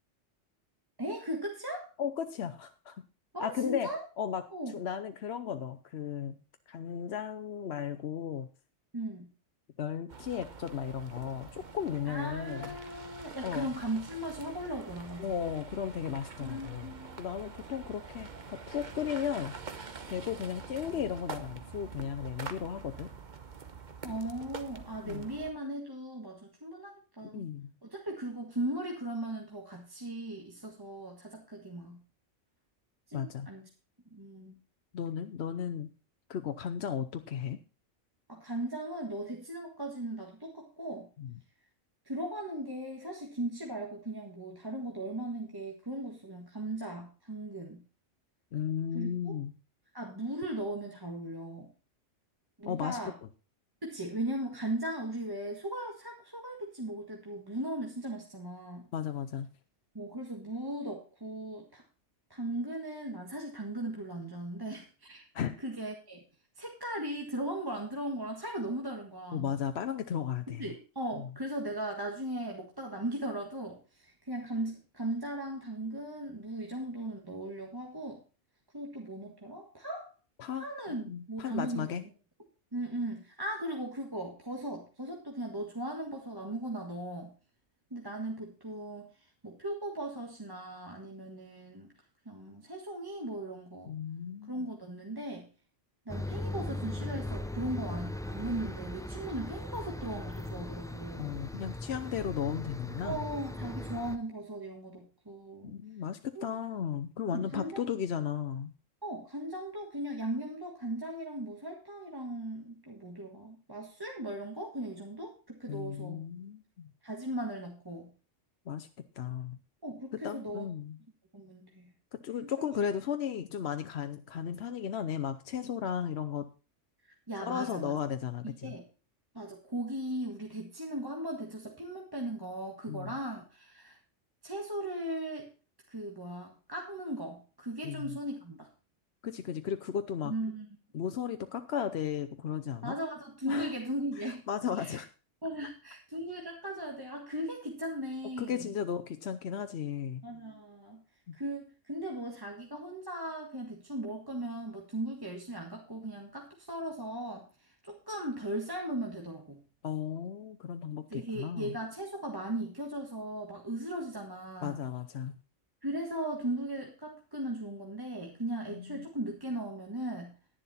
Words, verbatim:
에? 그게 끝이야? 어, 끝이야. 아, 어, 진짜? 근데, 어, 막, 주- 어. 나는 그런 거 넣어. 그, 간장 말고, 응. 멸치 액젓 막 이런 거 조금 넣으면은, 아, 야, 그런 어, 감칠맛이 확 올라오더라. 어, 그럼 되게 맛있더라고. 나는 보통 그렇게 푹 끓이면, 걔도 그냥 찜기 이런 거 잘 안 쓰고 그냥 냄비로 하거든. 어, 아, 음. 냄비에만 해도 맞아, 충분하겠다. 음. 어차피 그리고 국물이 그러면은 더 같이 있어서 자작하게 막 찜? 맞아. 안, 찜- 음. 너는? 너는 그거 간장 어떻게 해? 아, 간장은 너 데치는 것까지는 나도 똑같고, 음. 들어가는 게 사실 김치 말고 그냥 뭐 다른 거 넣을 만한 게 그런 거 있어. 그냥 감자, 당근. 그리고, 음, 아, 무를 넣으면 잘 어울려. 어, 무가, 맛있겠다. 그치? 왜냐면 간장, 우리 왜 소갈, 사- 소갈비찜 먹을 때도 무 넣으면 진짜 맛있잖아. 맞아, 맞아. 뭐, 그래서 무 넣고, 다- 당근은, 난 사실 당근은 별로 안 좋아하는데, 그게 색깔이 들어간 거랑 안 들어간 거랑 차이가 너무 다른 어, 거야. 맞아. 빨간 게 들어가야 돼. 그치? 어, 음. 그래서 내가 나중에 먹다가 남기더라도 그냥 감, 감자랑 당근, 무 이 정도는 넣으려고 하고, 그리고 또 뭐 넣더라? 파? 파? 파는 뭐 파 당연히 넣고. 마지막에? 응, 응. 아, 그리고 그거, 버섯. 버섯도 그냥 너 좋아하는 버섯 아무거나 넣어. 근데 나는 보통 뭐 표고버섯이나 아니면은 그냥 새송이 뭐 이런 거, 그런 음. 거 넣는데, 난 팽이버섯은 싫어해서 그런 건 안, 안 넣는데, 내 친구는 팽이버섯 들어간 것도 좋아하더라고. 어, 그냥 취향대로 넣으면 되는구나. 어, 자기 좋아하는 버섯 이런 거 넣고. 음, 맛있겠다. 그럼 음, 완전 간장, 밥도둑이잖아. 어, 간장도 그냥 양념도 간장이랑 뭐 설탕이랑 또 뭐 들어가? 맛술? 뭐 이런 거? 그냥 이 정도? 그렇게 넣어서 음, 다진 마늘 넣고. 맛있겠다. 어, 그렇게 해서 그다? 넣어서 음. 먹으면 돼. 그 조금, 조금 그래도 손이 좀 많이 가, 가는 편이긴 하네. 막 채소랑 이런 거 야, 썰어서 맞아, 맞아. 넣어야 되잖아. 그치? 이게, 맞아. 고기 우리 데치는 거 한 번 데쳐서 핏물 빼는 거, 음, 그거랑 채소를 그 뭐야, 깎는 거. 그게 좀 음. 손이 간다. 그치, 그치. 그리고 그것도 막 음. 모서리도 깎아야 되고 그러지 맞아, 않아? 맞아. 둥글게, 둥글게. 맞아, 맞아. 맞아. 둥글게 깎아줘야 돼. 아, 그게 어, 그게 귀찮네. 진짜 너무 귀찮긴 하지. 맞아. 그, 근데 뭐 자기가 혼자 그냥 대충 먹을 거면 뭐 둥글게 열심히 안 깎고 그냥 깍둑 썰어서 조금 덜 삶으면 되더라고. 어, 그런 방법도 되게 있구나. 얘가 채소가 많이 익혀져서 막 으스러지잖아. 맞아, 맞아. 그래서 둥글게 깎으면 좋은 건데 그냥 애초에 조금 늦게 넣으면은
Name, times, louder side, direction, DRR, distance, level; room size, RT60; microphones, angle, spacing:
voice 1, 1.0-1.9 3.3-4.0 4.5-4.8 8.9-9.3 12.1-15.4 16.4-17.2 24.0-27.5 27.9-32.0 33.1-33.6 34.1-34.6 38.3-41.1 42.1-47.8 48.9-49.3 49.9-51.7 52.6-53.1 53.8-58.9 59.9-61.8 62.3-65.2 65.6-66.2 66.6-69.5 70.5-78.2 78.7-80.1 80.5-82.0 82.7-87.3 87.9-89.1 89.4-91.9 92.2-93.9 94.5-95.5 96.1-101.3 103.0-105.8 106.3-106.4 107.3-107.8 109.0-116.2 117.0-118.1 119.8-120.7 121.3-121.9 122.4-122.5 127.3-127.9 128.4-128.8 129.3-134.0 134.4-135.5 135.9-138.7 140.2-140.7 142.8-144.4 144.8-145.0 145.4-148.7 150.2-151.0 151.3-159.6 161.1-164.8 165.8-170.3, right 1 dB, 20° right, 0 dB, 1.6 m, -38 dB
voice 2, 2.0-3.0 3.4-4.5 4.7-6.4 6.7-8.5 9.8-12.7 13.4-13.7 15.2-19.6 20.1-23.1 25.0-25.3 27.2-27.7 33.1-33.5 34.9-35.9 36.3-37.6 41.2-41.4 48.5-49.6 52.7-53.0 58.9-59.5 65.3-65.6 69.3-70.7 71.2-71.3 80.4-82.0 93.9-94.7 101.2-103.2 105.6-108.7 115.7-116.9 118.7-118.9 119.2-119.6 120.1-121.0 122.1-126.5 127.4-128.7 132.9-133.1 137.8-138.2 139.2-140.4 140.9-143.0 143.5-143.7 144.2-145.1 148.4-150.2 151.3-151.4 159.8-161.8 164.6-165.4 168.7-169.1, left 8 dB, 65° left, 9 dB, 0.9 m, -35 dB
sound 1, 10.1-25.5, right 5 dB, 40° right, 1.1 m, -46 dB
sound 2, 96.1-104.2, left 1 dB, 5° left, 0.3 m, -39 dB
10.5 x 10.5 x 4.2 m, 0.34 s
omnidirectional pair, 1.2 m